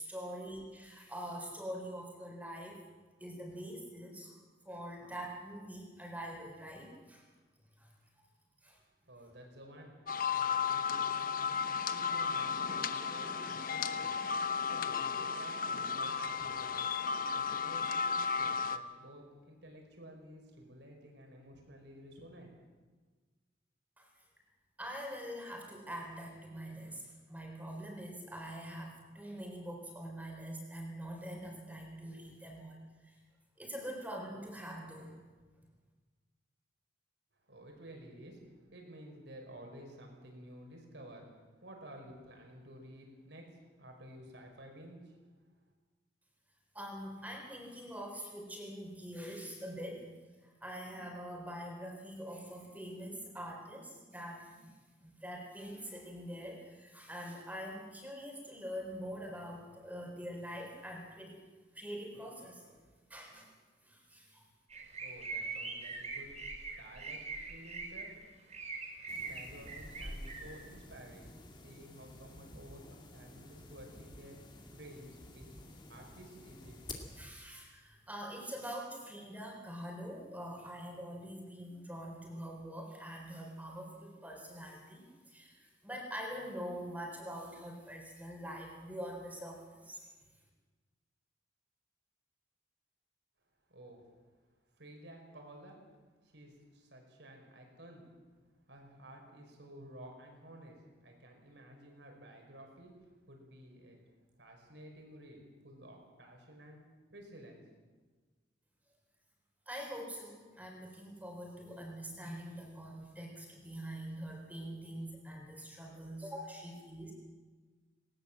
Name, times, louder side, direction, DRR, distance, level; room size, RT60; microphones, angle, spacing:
voice 1, 0.0-2.8 3.2-7.2 7.8-7.9 8.6-8.8 24.0-24.1 24.8-33.2 33.6-35.2 46.7-50.1 50.4-61.4 61.7-62.8 63.1-63.5 63.8-64.4 77.2-90.0 109.7-117.1, equal, 10° right, 0 dB, 4.1 m, -44 dB
voice 2, 9.0-22.7 37.4-45.4 65.0-66.3 66.8-68.1 69.2-75.5 75.9-76.8 93.7-94.1 94.7-95.8 96.2-98.1 98.7-104.0 104.4-106.8 107.1-107.6, right 1 dB, 70° right, 2 dB, 5.6 m, -53 dB
sound 1, 10.1-18.8, left 6 dB, 50° left, 0.9 m, -34 dB
sound 2, 64.7-68.1 68.5-70.5, right 3 dB, 40° right, 4.9 m, -42 dB
sound 3, 69.1-77.3, left 2 dB, 25° left, 2.3 m, -52 dB
19.5 x 19.5 x 7.6 m, 1.3 s
head